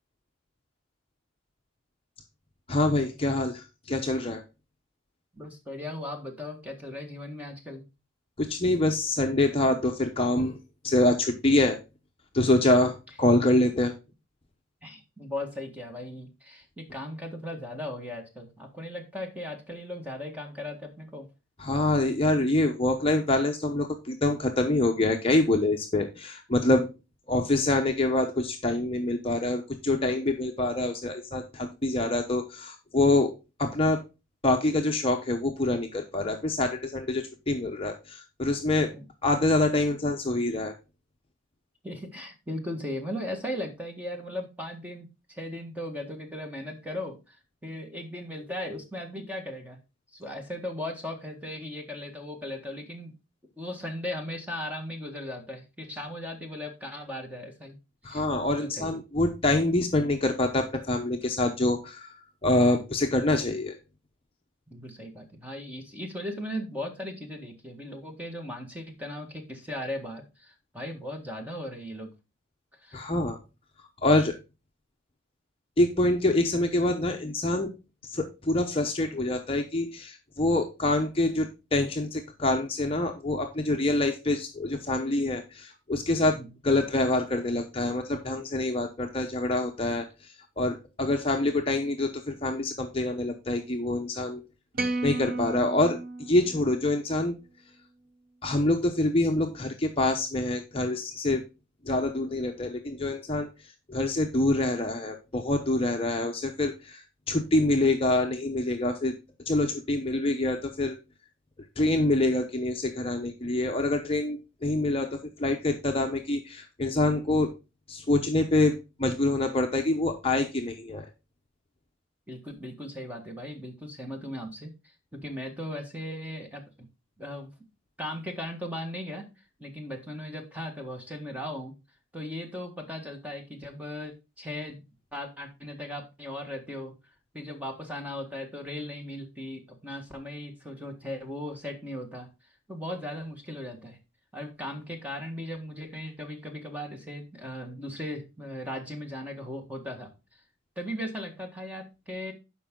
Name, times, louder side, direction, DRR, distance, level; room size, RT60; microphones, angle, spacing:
voice 1, 2.7-4.4 8.4-10.6 10.8-11.8 12.3-13.9 21.6-26.9 27.3-33.3 33.6-34.0 34.4-38.9 39.2-40.7 58.0-62.2 62.4-63.8 72.9-73.4 74.0-74.4 75.8-77.7 78.0-94.4 95.0-97.4 98.4-101.4 101.8-109.1 109.5-111.0 111.8-117.5 117.9-121.1, left 2 dB, 25° left, 3 dB, 0.8 m, -26 dB
voice 2, 5.3-7.8 14.8-21.3 38.9-39.0 41.8-47.4 47.6-49.8 50.1-53.1 53.6-57.8 58.0-58.9 64.7-72.1 72.8-73.1 86.3-86.5 122.3-124.7 125.1-126.6 127.2-127.5 128.0-129.3 129.6-131.7 132.1-134.8 135.1-136.9 137.3-142.3 142.7-144.0 144.3-150.1 150.7-152.3, left 1 dB, 5° right, 3 dB, 1.6 m, -37 dB
sound 1, 94.7-97.1, right 2 dB, 45° right, 0.8 m, -33 dB
12.0 x 5.2 x 3.8 m, 0.28 s
head